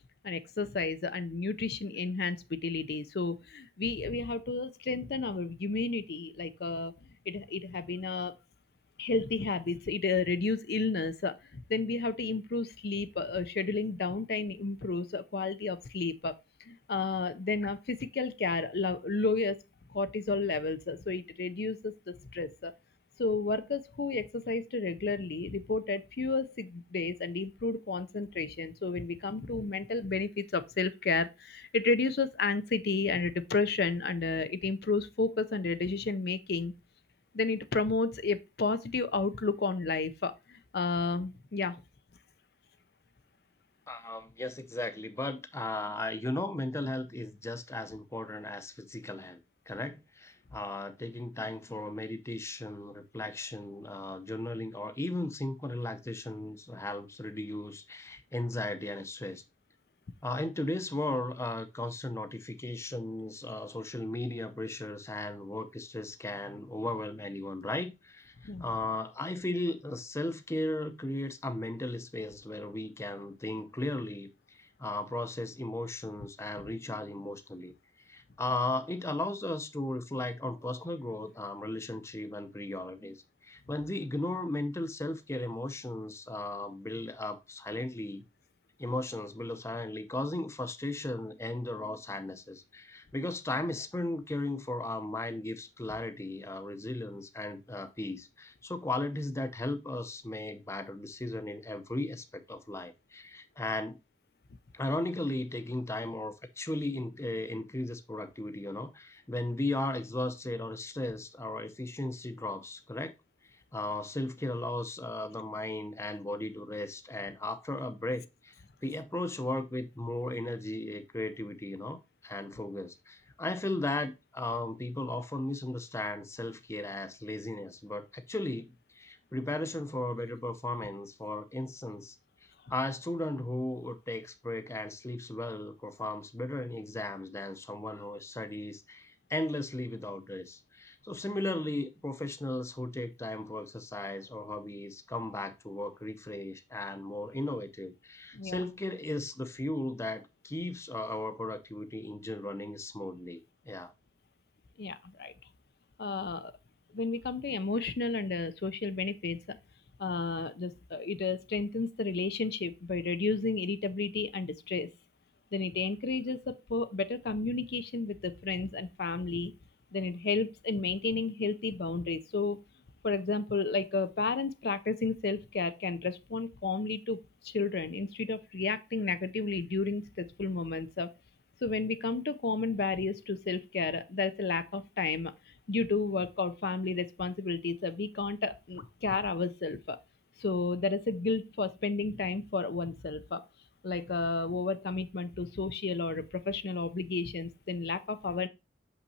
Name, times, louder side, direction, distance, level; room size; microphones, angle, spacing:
voice 1, 0.2-6.9 7.3-8.3 9.0-16.3 16.7-19.6 19.9-22.7 23.2-36.7 37.3-41.8 68.4-68.6 148.3-148.6 154.8-155.3 156.0-156.5 156.9-159.6 160.0-164.9 165.5-169.5 169.9-172.6 173.0-181.1 181.6-185.3 185.7-190.0 190.4-193.5 193.8-198.5, left 4 dB, 60° left, 0.5 m, -32 dB
voice 2, 43.9-59.4 60.2-77.7 78.1-88.2 88.8-104.0 104.7-113.1 113.5-118.6 118.8-132.2 132.7-153.9, left 2 dB, 15° left, 0.6 m, -36 dB
6.6 x 5.5 x 2.7 m
head